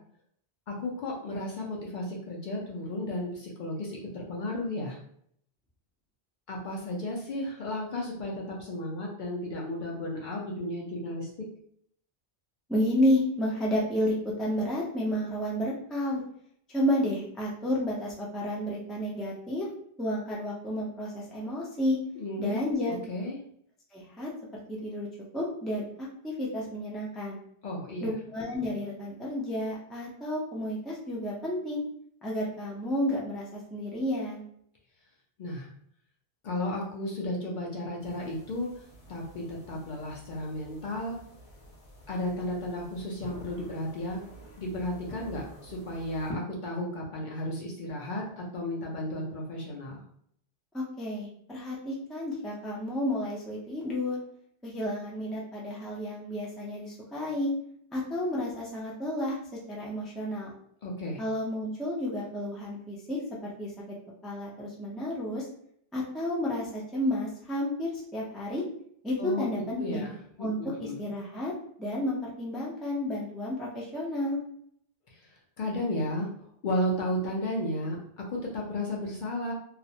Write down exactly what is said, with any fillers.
Aku kok merasa motivasi kerja turun dan psikologis ikut terpengaruh ya. Apa saja sih langkah supaya tetap semangat dan tidak mudah burnout di dunia jurnalistik? Begini, menghadapi liputan berat memang rawan burnout. Coba deh atur batas paparan berita negatif, luangkan waktu memproses emosi, dan Mhm, jaga oke. sehat seperti tidur cukup dan aktivitas menyenangkan. Oh iya, Dukungan dari rekan kerja atau komunitas juga penting agar kamu nggak merasa sendirian. nah kalau aku sudah coba cara-cara itu tapi tetap lelah secara mental, ada tanda-tanda khusus yang perlu diperhatikan diperhatikan nggak supaya aku tahu kapan harus istirahat atau minta bantuan profesional? Oke, perhatikan jika kamu mulai sulit tidur, kehilangan minat pada hal yang biasanya disukai, atau merasa sangat lelah secara emosional. Oke, Kalau muncul juga keluhan fisik seperti sakit kepala terus-menerus atau merasa cemas hampir setiap hari, itu oh tanda gitu ya? penting untuk Mhm. istirahat dan mempertimbangkan bantuan profesional. Kadang ya, walau tahu tandanya, aku tetap merasa bersalah.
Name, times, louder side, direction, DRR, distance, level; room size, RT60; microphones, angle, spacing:
voice 1, 0.7-5.0 6.5-11.5 22.2-22.6 23.1-23.4 27.6-28.1 35.4-35.7 36.4-38.7 39.1-41.2 42.1-44.2 44.6-50.0 60.8-61.2 69.2-69.5 69.8-70.1 70.4-71.0 75.6-76.3 76.6-79.5, left 1 dB, 60° left, -2 dB, 0.6 m, -33 dB
voice 2, 12.7-16.2 16.7-19.7 20.0-22.0 22.4-23.0 23.9-24.3 24.7-25.1 25.3-27.4 28.0-31.8 32.2-34.4 50.7-54.2 54.6-57.5 57.9-59.4 59.7-60.5 61.2-63.7 64.2-65.4 65.9-68.6 69.0-70.1 70.4-71.5 71.8-74.4, left 1 dB, ahead, -5 dB, 0.3 m, -31 dB
sound 1, 38.0-46.3, equal, 80° left, 1.0 m, -49 dB
2.4 x 2.0 x 2.7 m, 0.67 s
omnidirectional pair, 1.0 m